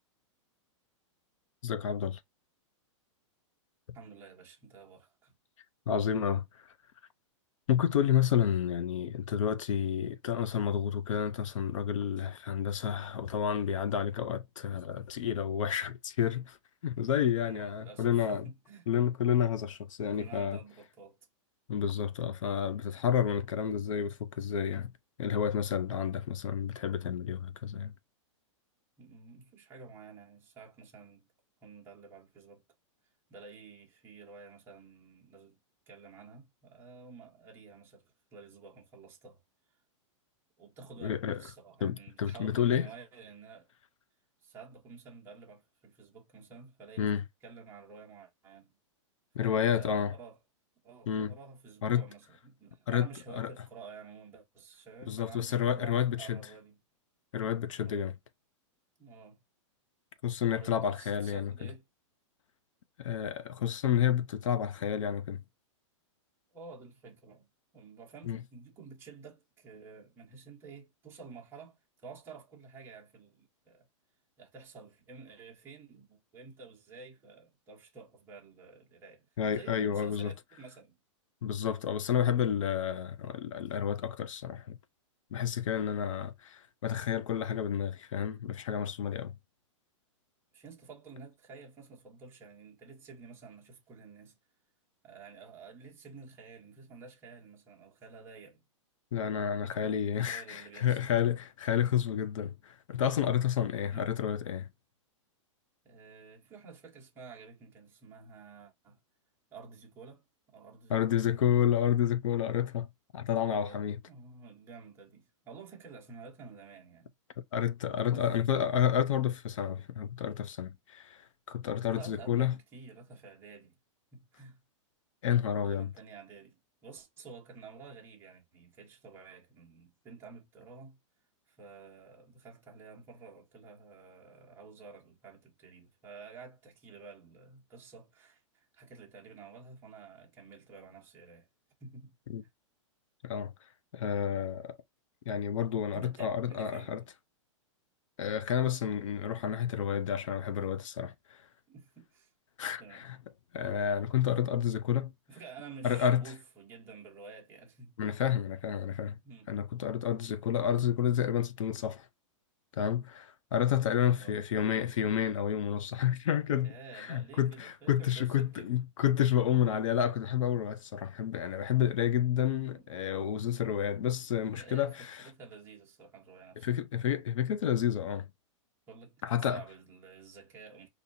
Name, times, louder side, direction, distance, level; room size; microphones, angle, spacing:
voice 1, 1.6-2.2 5.9-6.4 7.7-16.6 16.8-18.5 18.9-20.6 21.7-24.9 25.2-27.9 41.0-41.4 41.8-42.9 47.0-47.2 49.3-50.1 51.1-51.3 51.8-52.0 52.9-53.5 55.1-56.4 57.3-58.1 60.2-61.5 63.0-65.4 68.2-68.4 79.4-80.3 81.4-84.8 85.3-89.3 99.1-104.7 110.9-112.9 113.1-114.0 117.5-121.2 121.5-122.6 125.2-125.9 142.3-142.4 143.2-143.5 143.9-144.8 145.3-147.0 148.2-151.1 152.6-153.2 153.5-155.1 155.8-156.2 158.0-159.2 159.5-162.1 162.7-175.2 176.6-178.3 179.2-179.6, left 9 dB, 80° left, 0.6 m, -30 dB
voice 2, 3.9-5.3 17.4-18.9 20.1-21.2 29.0-31.3 31.6-32.6 33.3-35.6 35.9-39.4 40.6-43.7 44.4-47.1 47.4-48.7 49.4-50.4 50.8-56.8 57.8-58.1 59.0-59.4 60.5-61.8 66.5-67.5 67.7-73.9 74.4-81.0 90.5-94.4 95.0-98.6 99.6-101.1 103.1-103.3 103.9-104.1 105.8-109.0 109.5-110.2 110.5-111.2 113.4-117.1 118.1-118.4 121.9-123.8 124.1-124.6 125.6-131.0 131.5-141.5 141.8-142.1 145.9-147.0 151.7-152.3 152.8-153.1 155.3-158.0 159.2-159.5 164.1-164.4 166.6-168.7 172.7-172.9 174.5-176.8 178.9-180.9, right 4 dB, 15° right, 1.0 m, -51 dB
4.2 x 2.7 x 2.5 m
hypercardioid pair, 160°, 16 cm